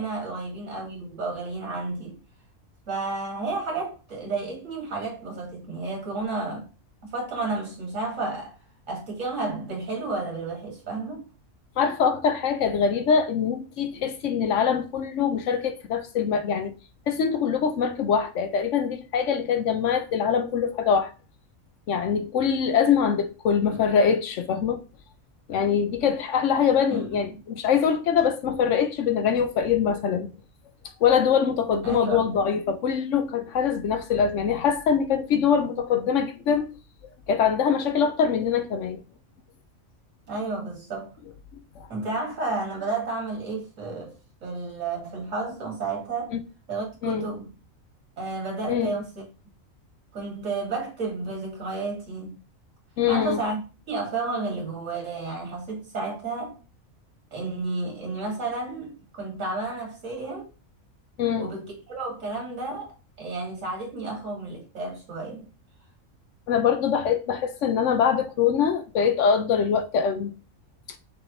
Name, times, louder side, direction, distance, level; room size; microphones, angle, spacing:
voice 1, 0.0-2.2 2.9-6.7 7.0-8.6 8.9-11.2 23.6-23.8 26.9-27.4 31.8-32.4 40.3-41.1 41.9-46.3 46.7-47.5 48.2-49.3 50.1-52.4 53.1-53.6 53.9-56.6 57.3-60.5 61.4-62.9 63.2-65.5, right 3 dB, 70° right, 2.0 m, -32 dB
voice 2, 11.8-16.7 17.1-21.1 21.9-24.8 25.5-30.3 31.0-36.7 37.3-39.0 41.8-41.9 46.3-46.4 47.0-47.3 48.7-49.0 53.0-53.4 61.2-61.5 66.5-70.3, left 7 dB, 70° left, 0.9 m, -23 dB
5.8 x 3.1 x 2.7 m
omnidirectional pair, 1.4 m